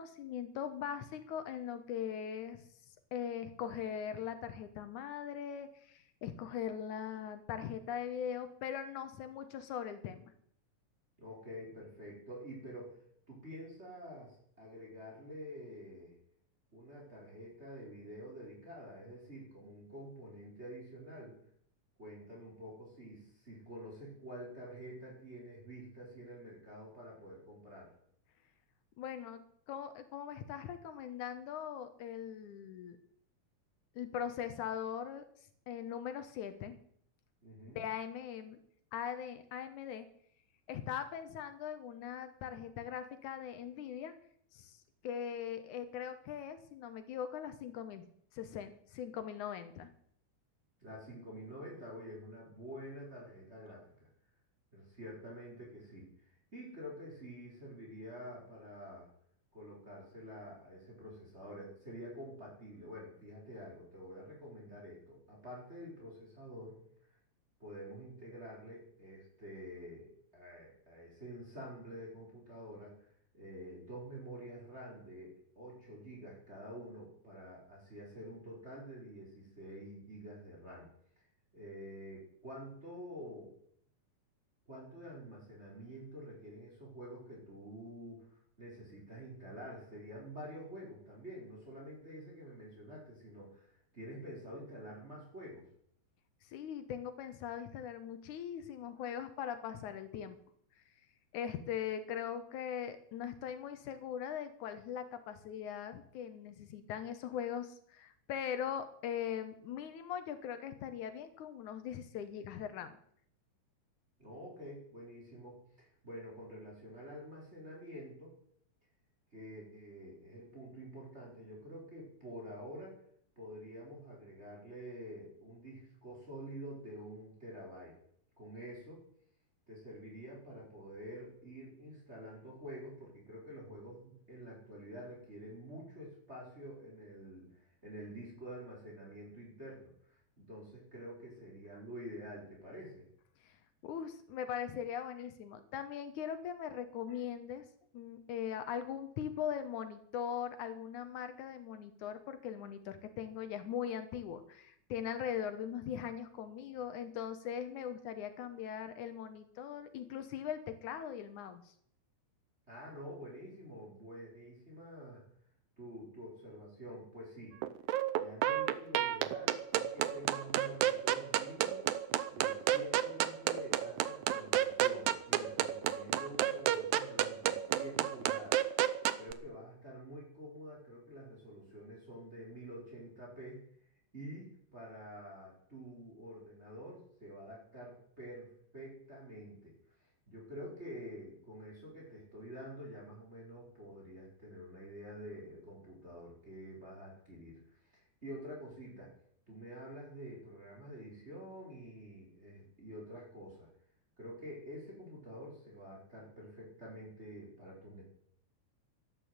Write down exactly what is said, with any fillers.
Conocimiento básico en lo que es eh, escoger la tarjeta madre, escoger la tarjeta de video, pero no sé mucho sobre el tema. Ok, perfecto. Y pero ¿tú piensas agregarle una tarjeta de video dedicada, es decir, como un componente adicional? Cuéntame un poco si, si conoces cuál tarjeta tienes vista así en el mercado para poder comprar. Bueno, como, como me estás recomendando el, el procesador eh, número siete de Ujú. A M M, A D A M D, estaba pensando en una tarjeta gráfica de Nvidia s- que eh, creo que es, si no me equivoco, la cinco mil sesenta, cinco mil noventa. La cinco mil noventa, oye, es una buena tarjeta gráfica, pero ciertamente que sí. Y creo que sí serviría para colocársela a ese procesador, sería compatible. Bueno, fíjate algo, te voy a recomendar esto. Aparte del procesador, podemos integrarle este, a, a ese ensamble de computadora eh, dos memorias RAM de ocho gigas cada uno para así hacer un total de dieciséis gigas de RAM. Eh, ¿cuánto, cuánto de almacenamiento requieren esos juegos que tú necesitas instalar? Serían varios juegos también, no solamente ese que me mencionaste, sino tienes pensado instalar más juegos. Sí, tengo pensado instalar muchísimos juegos para pasar el tiempo. Este, creo que no estoy muy segura de cuál es la capacidad que necesitan esos juegos, pero eh, mínimo yo creo que estaría bien con unos dieciséis gigas de RAM. No, ok, buenísimo. Bueno, con relación al almacenamiento, que eh, es el punto importante, yo creo que por ahora podríamos agregarle un disco sólido de un terabyte. Con eso te serviría para poder ir instalando juegos, porque creo que los juegos en la actualidad requieren mucho espacio en el, en el disco de almacenamiento interno. Entonces creo que sería lo ideal, ¿te parece? Uf, me parecería buenísimo. También quiero que me recomiendes mm, eh, algún tipo de monitor, alguna marca de monitor, porque el monitor que tengo ya es muy antiguo. Tiene alrededor de unos diez años conmigo, entonces me gustaría cambiar el monitor, inclusive el teclado y el mouse. Ah, no, buenísimo, buenísima tu, tu observación. Pues sí, realmente lo ideal es que tengas una persona amiga que ciertamente hace actualizaciones. Y les recomiendo una resolución de veintisiete pulgadas. Creo que vas a estar muy cómoda, creo que las resoluciones son de mil ochenta p y para tu ordenador se va a adaptar perfectamente. Yo creo que con eso que te estoy dando ya más o menos podrías tener una idea del computador que vas a adquirir. Y otra cosita, tú me hablas de programas de edición y, eh, y otras cosas. Creo que ese computador se va a adaptar perfectamente para tu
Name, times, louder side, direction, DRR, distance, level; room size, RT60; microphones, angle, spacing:
voice 1, 0.0-2.6 3.1-10.3 29.0-29.4 29.7-33.0 34.0-35.3 35.7-36.8 37.8-38.6 38.9-40.1 40.7-44.1 44.5-44.8 45.0-49.9 96.4-100.4 101.3-113.0 143.4-143.6 143.8-147.6 147.9-161.7, left 9 dB, 85° left, 9 dB, 2.5 m, -40 dB
voice 2, 11.2-13.0 13.3-16.1 16.7-21.4 22.0-27.9 37.4-37.8 50.8-53.8 54.7-59.1 59.5-66.7 67.6-72.9 73.3-80.9 81.5-83.5 84.7-88.3 88.6-95.7 114.2-118.3 119.3-122.9 123.4-128.0 128.4-129.0 129.7-139.9 140.4-143.0 162.7-165.2 165.8-167.5 168.1-172.0 172.3-178.6 179.2-183.6 184.1-188.5 188.7-189.7 190.3-197.6 197.9-199.1 199.5-203.7 204.2-208.0, equal, 20° right, -3 dB, 5.0 m, -48 dB
sound 1, 167.6-179.3, right 13 dB, 80° right, 2.2 m, -31 dB
12.0 x 11.5 x 8.1 m, 0.65 s
omnidirectional pair, 3.4 m